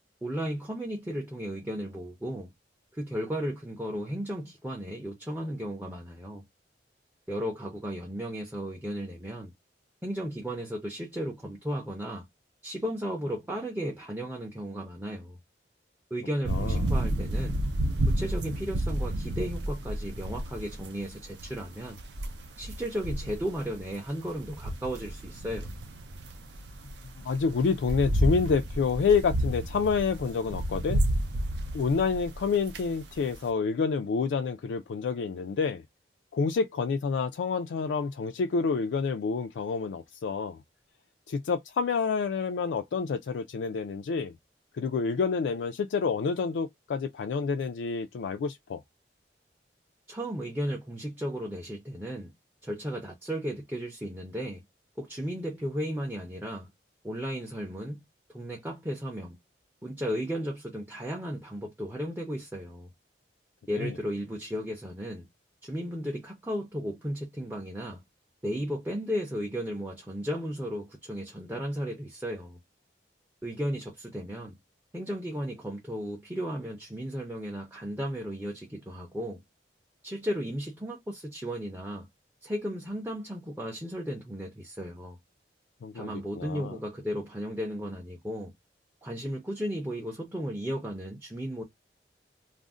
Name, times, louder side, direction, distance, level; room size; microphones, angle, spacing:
voice 1, 0.2-2.5 2.9-6.4 7.3-9.5 10.0-12.3 12.6-15.4 16.1-17.6 18.1-22.0 22.6-25.8 50.1-52.3 52.6-54.6 55.0-56.7 57.0-58.0 58.3-59.4 59.8-62.9 63.7-65.3 65.6-68.0 68.4-72.6 73.4-74.6 74.9-79.4 80.0-82.1 82.4-85.2 85.9-88.5 89.0-91.6, equal, 10° right, 0.5 m, -35 dB
sound 1, 16.4-33.5, right 1 dB, 75° right, 0.6 m, -31 dB
voice 2, 16.5-16.8 27.2-31.0 31.7-35.8 36.3-40.6 41.3-44.3 44.7-48.8 63.7-64.0 85.8-86.8, left 5 dB, 85° left, 0.3 m, -28 dB
2.5 x 2.0 x 3.5 m
head